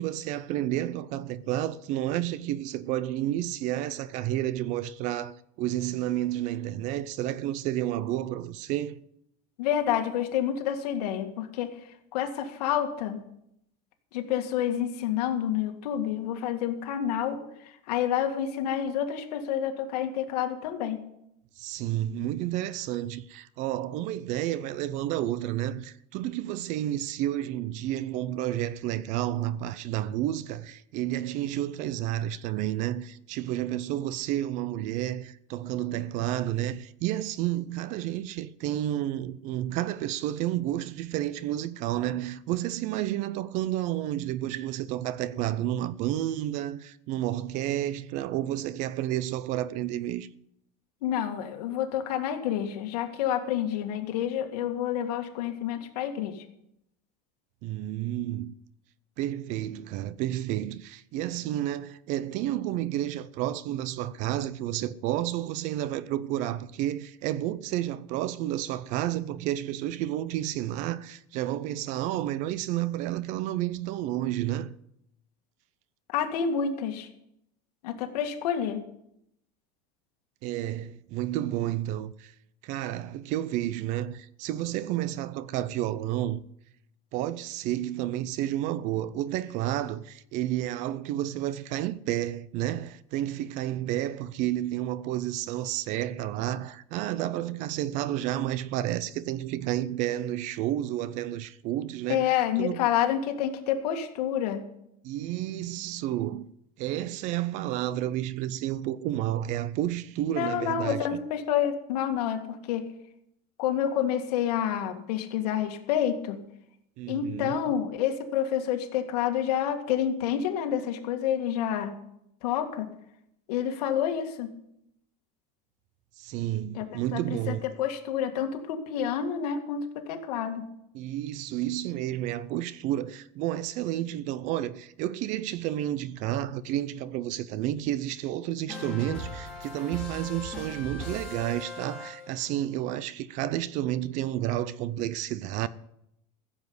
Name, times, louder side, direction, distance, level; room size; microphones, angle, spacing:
voice 1, 0.0-9.0 21.6-50.3 57.6-58.5 59.2-74.7 80.4-82.3 82.6-86.4 87.1-102.3 102.6-102.9 105.0-106.5 106.8-111.2 117.0-117.7 126.2-127.6 130.9-145.7, right 13 dB, 40° right, 0.5 m, -31 dB
voice 2, 9.6-11.7 12.1-13.2 14.1-21.0 51.0-56.4 76.1-77.1 77.8-78.8 102.1-104.6 110.3-112.9 113.6-116.4 117.1-121.9 122.4-122.9 123.5-124.5 126.7-130.7, left 9 dB, 80° left, 2.1 m, -28 dB
sound 1, 138.7-142.6, left 1 dB, 5° left, 4.0 m, -39 dB
15.0 x 7.4 x 8.1 m
supercardioid pair, 170°, 20 cm